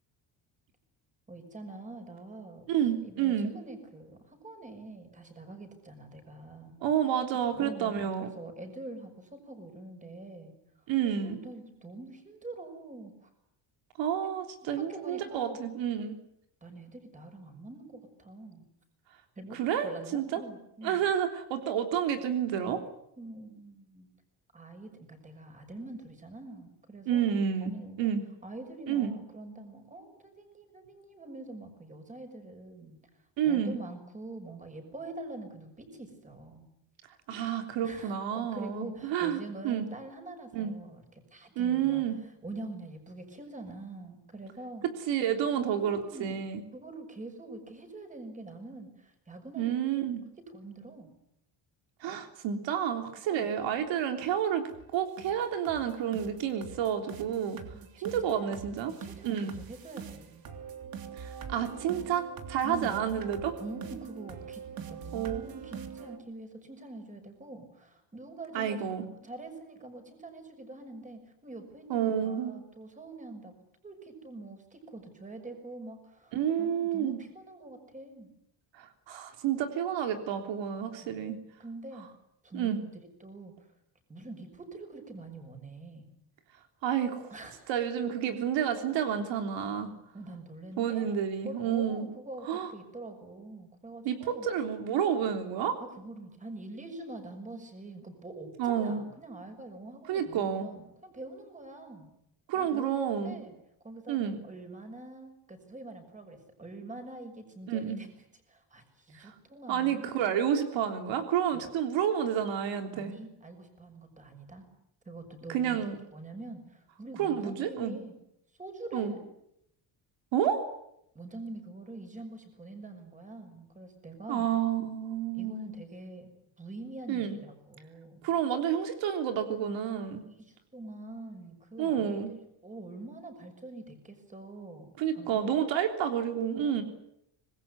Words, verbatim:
어, 있잖아. 나 응, 이번에 응. 최근에 그 학원에 다시 나가게 됐잖아, 내가. 어, 맞아. 어, 그랬다며. 그래서 애들하고 수업하고 이러는데, 어, 나 응. 이거 너무 힘들어. 아, 진짜 힘, 생각해 힘들 것 같아. 보니까 응. 난 애들이 나랑 안 맞는 것 같아. 잘못 그래? 골랐나? 진짜? 어, 응. 어떤, 어떤 게 좀 힘들어? 음, 아이들, 그러니까 내가 아들만 둘이잖아. 그래서 응, 다니는데 응, 아이들이 막 응, 그런다, 막, 어, 선생님, 선생님 하면서 막 그 여자애들은 말도 응. 많고 뭔가 예뻐해달라는 그 눈빛이 있어. 아, 어, 그리고 그렇구나. 요즘은 응, 딸 응, 하나라서 이렇게 다들 막 응. 오냐오냐 예쁘게 키우잖아. 그래서 그치, 애동은 더 음, 그렇지. 그거를 계속 이렇게 해줘야 되는 게 나는 야근하면 음, 그게 더 힘들어. 진짜? 확실해. 아이들은 케어를 꼭 해야 된다는 그런 느낌이 있어가지고 힘들 것 같네, 진짜 진짜. 칭찬도 응. 계속 해줘야 돼. 아, 칭찬? 잘 하지 응. 않았는데도? 어, 그거 기, 어, 너무 기죽지 않기 위해서 칭찬해줘야 되고, 누군가를 좀 뭐, 아이고. 뭐 잘했으니까 뭐 칭찬해주기도 하는데, 그럼 옆에 있는 애가 어, 또 서운해한다고 또 이렇게 또 뭐 스티커도 줘야 되고, 막, 아, 너무 음, 피곤한 것 같아. 진짜 피곤하겠다, 그거는 확실히. 근데 음, 부모님들이 또 무슨 리포트를 그렇게 많이 원해. 아이고, 진짜 요즘 그게 문제가 진짜 많잖아. 어, 난 놀랬는데, 부모님들이. 그걸, 어, 어, 그거 그렇게 있더라고. 그래가지고, 리포트를 뭐- 뭐라고 보내는 거야? 아, 그거를 한 일, 이 주마다 한 번씩, 그 뭐 없잖아. 어, 그냥 아이가 영어 학원에 그니까. 다니면 그냥 배우는 거야. 그냥 그럼, 배우는 그럼. 건데, 거기서 음, 얼마나, 그 소위 말하는 프로그레스, 얼마나 이게 음, 진전이 음. 됐는지. 아니, 이 주 아니, 동안, 그걸 알고 싶어 하는 거야? 그러면 직접 물어보면 되잖아, 아이한테. 아니, 알고 싶어 하는 것도 아니다. 그것도 너무 웃긴 게 그냥, 뭐냐면, 우리 그럼 뭐지? 원장님이 응, 소주래. 응. 어? 원장님이 그거를 이 주에 한 번씩 보낸다는 거야. 그래서 내가 아, 이거는 되게 무의미한 응. 일이라고. 그럼 완전 형식적인 거다, 그거는. 이 주 동안 그 응. 아이들이 뭐 얼마나 발전이 됐겠어. 그니까, 어? 너무 짧다, 그리고. 어? 응.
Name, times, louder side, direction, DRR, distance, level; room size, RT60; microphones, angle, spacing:
voice 1, 1.3-2.7 3.0-6.8 7.5-10.6 11.2-13.3 14.2-14.3 14.6-15.6 16.6-18.7 19.4-21.1 23.2-24.1 24.5-28.1 28.4-33.0 33.5-36.7 37.8-41.0 41.3-42.0 42.4-44.8 45.5-46.4 46.7-49.7 50.4-51.1 53.3-53.5 57.2-57.3 57.7-60.4 62.6-63.1 63.6-73.6 73.8-78.3 81.0-81.3 81.6-82.1 82.4-83.6 84.1-86.1 87.3-87.7 90.1-91.1 91.4-94.5 95.8-102.1 102.5-103.5 103.8-104.2 104.4-108.1 108.5-110.1 111.5-111.7 112.9-114.7 115.1-118.1 118.6-119.2 121.1-124.5 125.3-126.3 126.6-128.3 130.1-135.6 136.5-136.8, right 2 dB, 15° right, 6 dB, 6.1 m, -45 dB
voice 2, 2.7-3.5 6.8-8.3 10.9-11.4 14.0-16.2 19.5-20.4 20.8-22.8 27.1-27.7 28.0-28.2 28.9-29.2 33.4-33.8 37.3-39.9 40.5-40.7 41.6-42.2 45.1-46.6 49.6-50.2 52.0-57.6 58.0-58.9 59.2-59.6 61.1-63.6 65.1-65.4 68.5-69.1 71.9-72.6 76.3-77.2 78.7-81.4 82.5-82.8 86.8-87.3 87.7-89.9 90.8-92.1 92.5-92.7 94.1-95.8 98.6-99.0 100.1-100.7 102.5-103.3 104.1-104.4 107.7-108.0 109.1-109.3 109.7-113.1 115.5-116.0 117.2-117.9 118.9-119.1 120.3-120.6 124.3-125.8 127.1-127.4 128.2-130.2 131.8-132.3 135.0-136.8, right 9 dB, 85° right, 6 dB, 3.5 m, -30 dB
sound 1, 53.7-53.8 54.2-54.4 54.7-54.9 55.2-66.2, right 6 dB, 55° right, 3.3 m, -44 dB
25.5 x 20.5 x 9.7 m, 0.77 s
cardioid pair, 155°, 44 cm